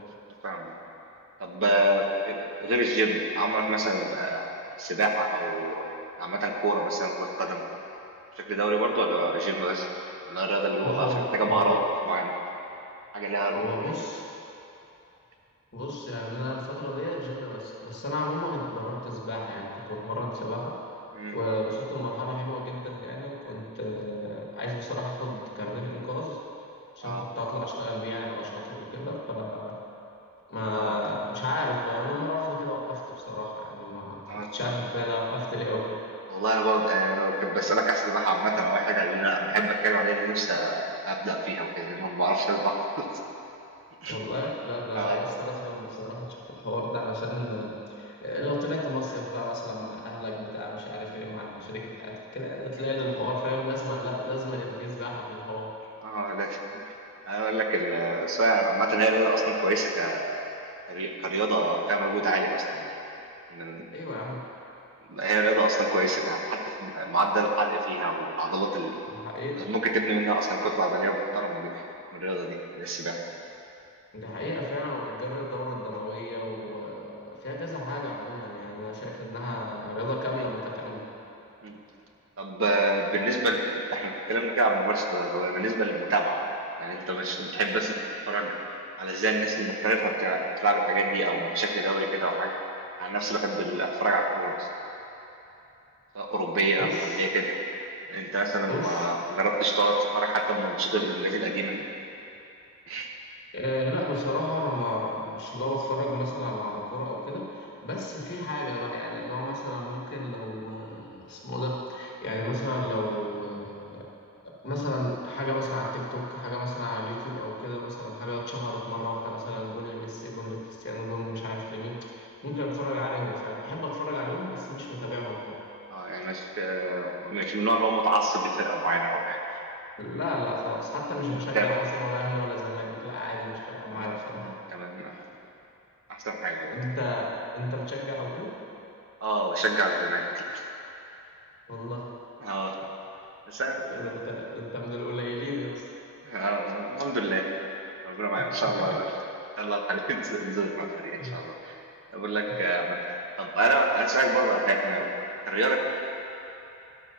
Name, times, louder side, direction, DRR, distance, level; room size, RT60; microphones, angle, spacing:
voice 1, 1.4-4.5 4.8-5.8 6.2-7.6 8.4-9.9 10.3-11.8 12.1-12.3 13.1-13.9 21.1-21.4 27.0-27.3 30.7-31.0 34.3-34.7 36.3-43.1 44.0-44.2 44.9-45.3 53.1-53.3 56.0-56.6 57.3-60.4 60.9-62.9 63.5-63.8 65.1-69.0 69.5-71.7 72.1-73.2 81.6-81.8 82.4-86.5 86.8-88.0 88.3-88.5 89.0-92.5 93.0-94.7 96.1-97.5 98.1-101.8 102.9-103.1 125.9-129.4 131.3-131.7 134.0-135.2 136.1-136.8 139.2-140.6 142.4-142.8 143.5-143.8 146.2-147.5 148.0-149.0 149.6-151.7 152.1-153.0 153.4-155.1 155.5-155.8, right 2 dB, 65° right, 2 dB, 1.0 m, -27 dB
voice 2, 10.8-11.8 13.5-14.2 15.7-20.7 21.3-26.4 27.0-29.7 30.5-36.0 44.1-55.7 63.9-64.4 69.1-69.6 74.1-81.0 96.8-97.3 98.7-99.1 103.5-114.1 114.6-125.6 130.0-134.5 136.7-137.3 137.5-138.5 141.7-142.1 143.8-145.8 148.3-148.5 151.2-151.4, left 1 dB, 50° left, -2 dB, 1.4 m, -32 dB
11.5 x 6.3 x 5.7 m, 2.9 s
head